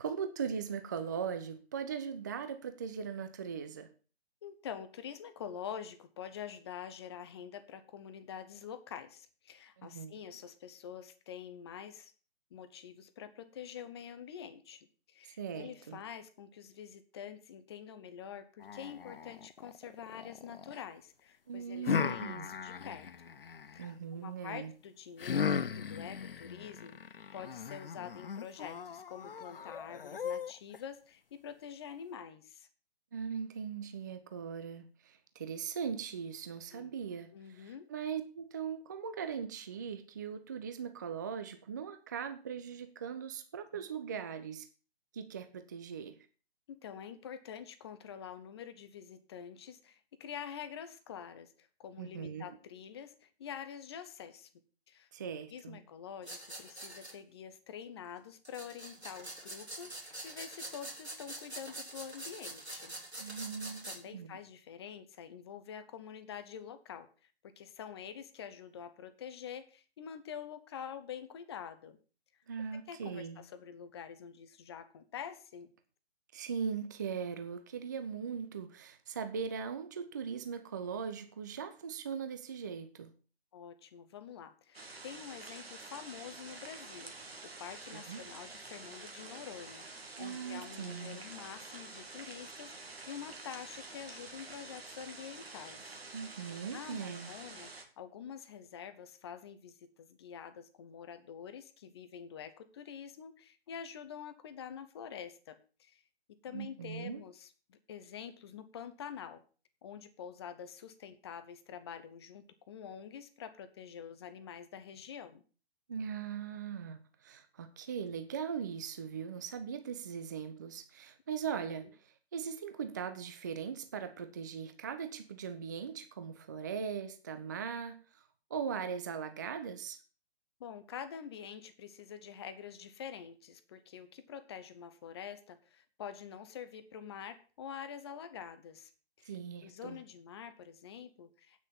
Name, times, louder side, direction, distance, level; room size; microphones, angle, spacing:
voice 1, 0.0-3.9 9.8-10.1 15.2-16.0 21.5-22.5 23.8-24.7 33.1-44.7 45.1-46.2 52.0-52.6 55.1-55.8 63.2-64.3 72.5-73.4 76.3-83.1 87.9-88.2 90.2-91.2 96.1-97.3 106.5-107.2 115.9-128.0 128.5-130.0 139.3-140.0, right 7 dB, 20° right, 0.5 m, -40 dB
voice 2, 4.4-12.1 12.5-23.3 23.7-23.8 24.1-32.7 36.7-36.9 37.3-37.9 46.7-54.5 54.9-55.1 55.5-63.4 63.8-67.1 67.4-72.0 72.9-75.7 83.5-87.1 87.6-96.0 96.7-106.0 106.4-109.4 109.8-115.4 130.6-138.9 139.2-139.4 139.6-141.6, left 8 dB, 25° left, 0.8 m, -47 dB
sound 1, 18.6-20.8 21.8-23.9 25.2-30.8, left 6 dB, 60° left, 0.6 m, -37 dB
sound 2, 56.2-57.1 58.4-64.0, right 1 dB, 90° right, 3.2 m, -45 dB
sound 3, 84.7-97.8, right 3 dB, 70° right, 2.4 m, -48 dB
9.0 x 6.2 x 7.2 m
figure-of-eight pair, 135°, 32 cm